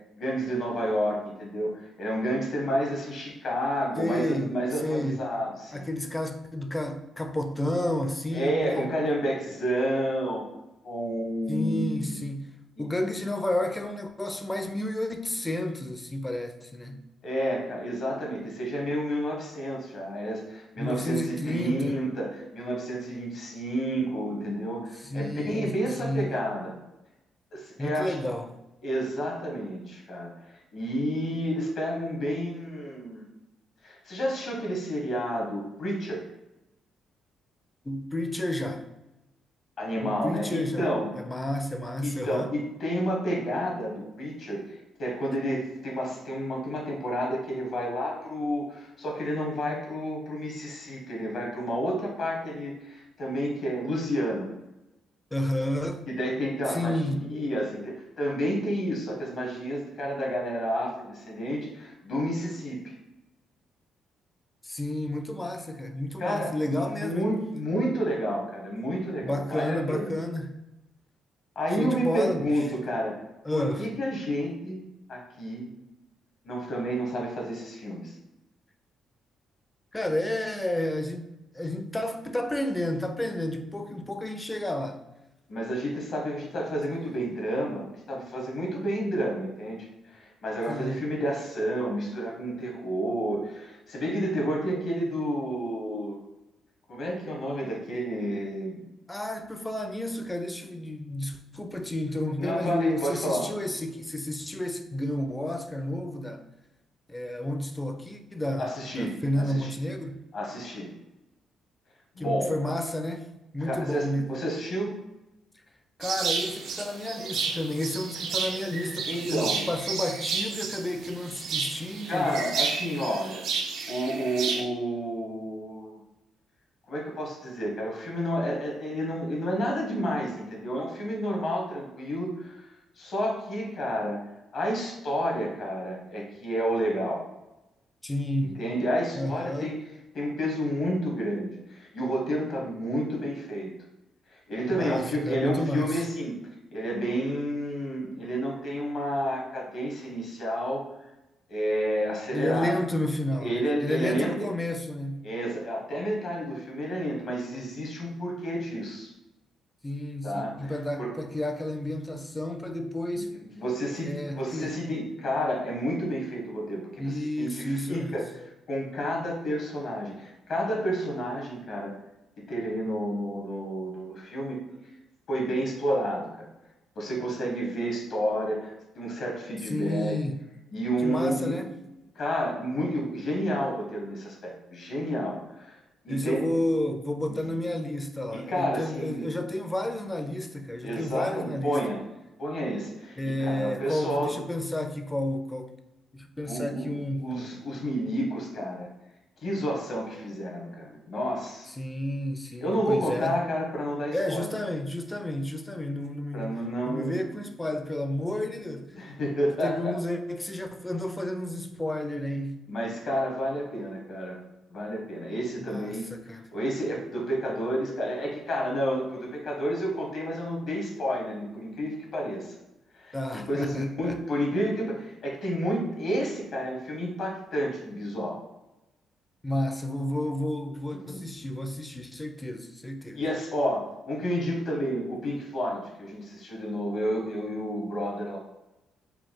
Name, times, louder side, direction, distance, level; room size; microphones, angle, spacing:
voice 1, 0.2-5.8 8.3-10.5 10.8-12.2 17.2-26.7 27.5-28.1 28.8-33.2 33.8-36.3 39.8-41.1 42.0-54.5 56.1-57.0 57.3-62.9 66.2-70.1 71.5-73.2 73.5-75.7 76.4-78.1 85.5-96.2 96.9-98.8 102.4-103.5 108.6-109.7 110.3-110.9 112.1-112.5 113.6-115.0 119.1-119.7 122.0-123.4 123.9-126.0 126.9-132.7 133.0-134.2 134.5-137.2 138.4-139.7 140.1-143.7 144.3-146.4 146.7-150.8 151.5-152.8 153.4-154.5 155.2-159.1 160.2-161.1 163.1-167.1 167.4-168.2 168.7-171.9 172.4-174.6 175.3-176.5 176.9-180.1 180.7-181.6 182.1-185.8 186.0-186.6 187.3-187.6 188.3-189.3 190.8-192.0 192.4-194.4 196.5-198.9 199.4-201.7 202.6-204.5 206.3-207.2 208.9-210.0 212.7-214.4 214.7-222.5 222.9-228.4 230.9-231.2 233.1-238.4, equal, 60° left, 1.3 m, -30 dB
voice 2, 4.0-4.5 4.8-5.2 5.7-8.9 11.5-12.5 12.8-17.1 20.8-21.9 25.0-26.4 27.8-28.6 37.8-38.9 40.0-40.9 41.2-42.5 55.3-56.0 56.7-57.3 64.6-67.3 69.2-70.6 71.8-72.6 73.4-73.8 79.9-85.0 90.7-91.0 99.1-106.5 107.1-110.2 112.2-113.3 113.5-114.3 116.0-122.5 138.0-138.6 139.1-139.7 144.7-146.0 152.3-155.3 159.8-163.3 164.0-164.8 167.0-168.2 179.7-180.4 181.0-181.7 186.1-191.8 193.2-195.7 196.1-197.3 201.8-203.4 204.1-206.6 206.9-208.9 209.6-212.6 215.6-216.5 223.1-224.2 229.4-233.2, left 1 dB, 15° left, 0.5 m, -31 dB
sound 1, 116.0-124.6, right 5 dB, 80° right, 0.5 m, -32 dB
4.5 x 2.3 x 3.7 m
cardioid pair, 90°, 0 cm